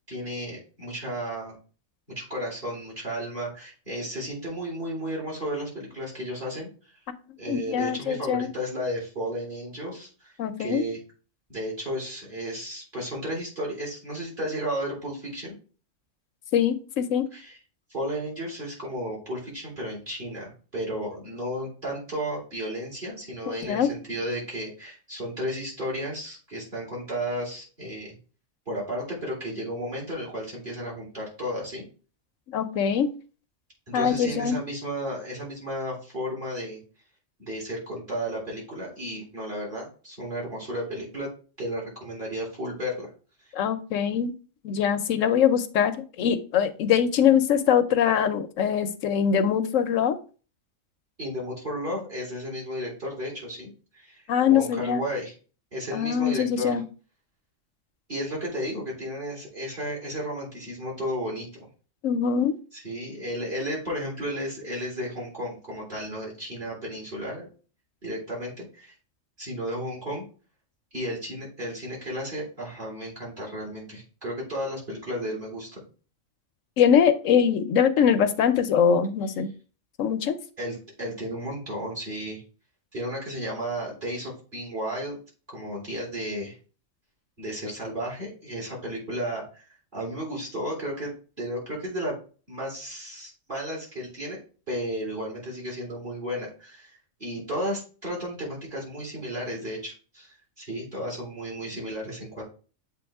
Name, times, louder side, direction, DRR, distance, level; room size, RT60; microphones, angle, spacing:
voice 1, 0.1-1.6 2.2-6.7 7.4-10.3 10.6-11.0 11.5-15.5 17.3-17.6 17.9-28.2 28.7-31.8 33.9-36.8 37.4-41.3 41.6-43.1 51.2-55.3 55.7-56.8 58.1-61.7 62.7-67.5 68.0-68.9 69.4-70.2 70.9-75.7 80.6-82.4 82.9-85.2 85.5-86.5 87.4-89.6 89.9-91.1 91.4-92.2 92.5-94.4 94.7-102.4, equal, 40° right, -4 dB, 3.9 m, -33 dB
voice 2, 7.5-8.5 10.4-10.8 16.5-17.2 23.5-23.9 32.5-33.1 33.9-34.6 43.5-44.3 44.6-50.2 54.3-55.0 55.9-56.8 62.0-62.5 76.8-79.5 80.0-80.4, left 8 dB, 85° left, 10 dB, 1.1 m, -23 dB
7.8 x 3.5 x 3.5 m, 0.37 s
omnidirectional pair, 1.3 m